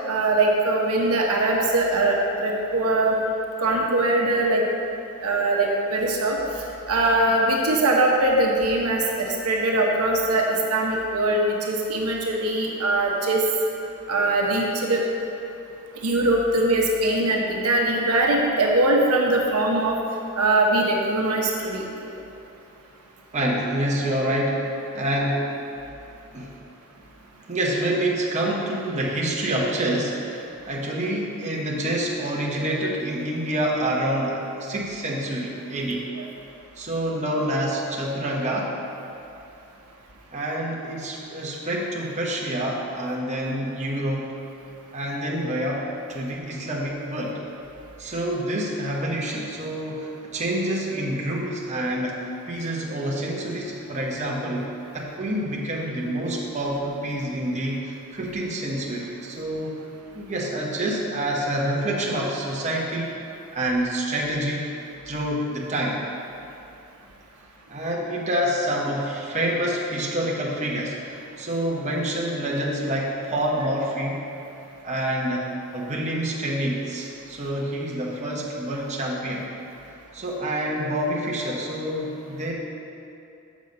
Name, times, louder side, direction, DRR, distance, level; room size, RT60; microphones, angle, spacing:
voice 1, 0.1-3.2 3.6-4.6 5.2-6.4 6.9-13.4 14.1-15.0 16.0-20.0 20.3-22.1 36.2-36.3, right 2 dB, 80° right, -1 dB, 1.1 m, -22 dB
voice 2, 23.3-25.7 26.3-26.6 27.5-36.0 36.7-38.7 40.3-44.3 44.9-45.8 46.1-47.4 48.0-54.7 54.9-59.8 60.1-63.1 63.5-66.0 67.7-74.2 74.8-75.4 75.7-79.5 80.1-82.5, right 1 dB, 30° right, -3 dB, 1.0 m, -27 dB
7.2 x 5.7 x 5.2 m, 2.8 s
head